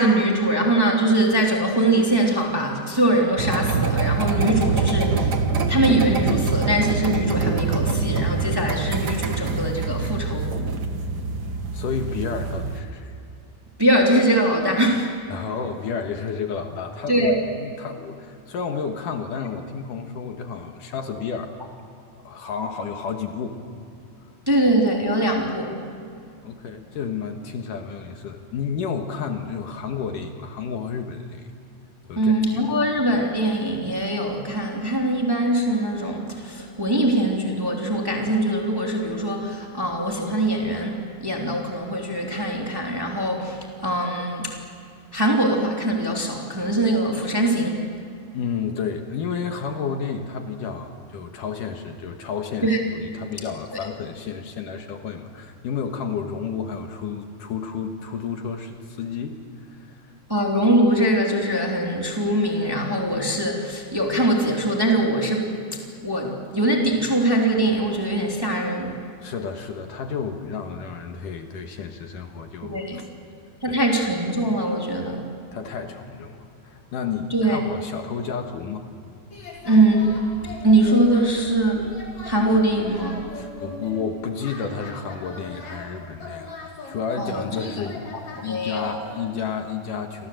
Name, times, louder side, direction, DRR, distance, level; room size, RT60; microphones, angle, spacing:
voice 1, 0.0-5.3 5.7-10.5 13.8-15.1 17.1-17.4 24.5-25.8 32.2-44.6 45.1-47.8 52.6-52.8 53.7-53.8 60.3-65.5 66.0-69.0 72.6-73.0 73.6-75.2 77.3-77.6 79.6-80.1 80.6-81.9 82.2-83.2 87.2-87.9 88.4-89.0, right 1 dB, 5° right, 0 dB, 2.5 m, -22 dB
sound 1, 3.4-12.8, right 4 dB, 50° right, 1.2 m, -24 dB
voice 2, 11.7-13.2 15.3-17.3 17.6-21.5 22.1-24.3 26.4-31.5 32.0-32.4 48.3-60.1 69.2-73.1 73.7-73.8 75.0-75.2 75.5-78.9 83.3-90.3, left 6 dB, 65° left, 5 dB, 2.9 m, -31 dB
sound 2, 79.3-89.2, left 3 dB, 50° left, 5.5 m, -39 dB
29.5 x 25.0 x 7.8 m, 2.4 s
omnidirectional pair, 4.2 m